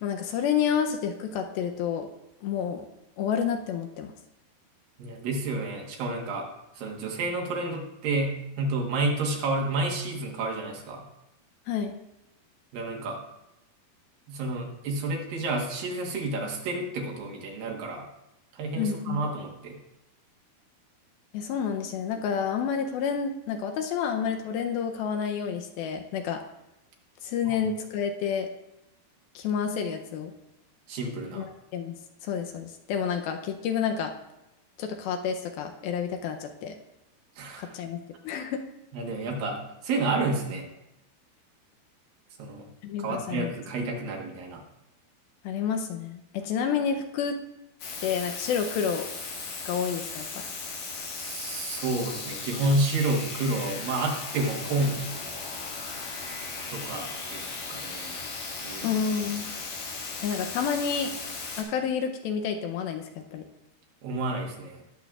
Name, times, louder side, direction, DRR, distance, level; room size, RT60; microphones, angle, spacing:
voice 1, 0.0-2.1 2.4-2.9 3.2-4.1 11.7-11.9 18.8-19.3 21.3-26.4 27.2-28.5 29.4-30.3 31.3-31.5 31.7-31.9 32.2-34.1 34.8-36.8 37.6-38.6 42.8-43.5 45.4-47.4 48.0-49.1 49.7-50.4 58.8-59.5 60.2-61.1 61.6-63.0 63.3-63.4, left 7 dB, 80° left, 5 dB, 2.4 m, -29 dB
voice 2, 5.0-6.5 6.8-11.1 12.7-13.2 14.3-18.0 18.5-19.8 27.4-27.6 30.9-31.5 37.4-37.7 38.9-40.7 42.4-42.7 43.0-44.6 51.1-55.0 56.7-58.2 58.6-58.9 64.0-64.8, right 2 dB, 70° right, 0 dB, 2.9 m, -30 dB
sound 1, 47.8-61.6, left 4 dB, 55° left, 2.6 m, -37 dB
20.0 x 7.2 x 2.4 m, 0.92 s
omnidirectional pair, 4.5 m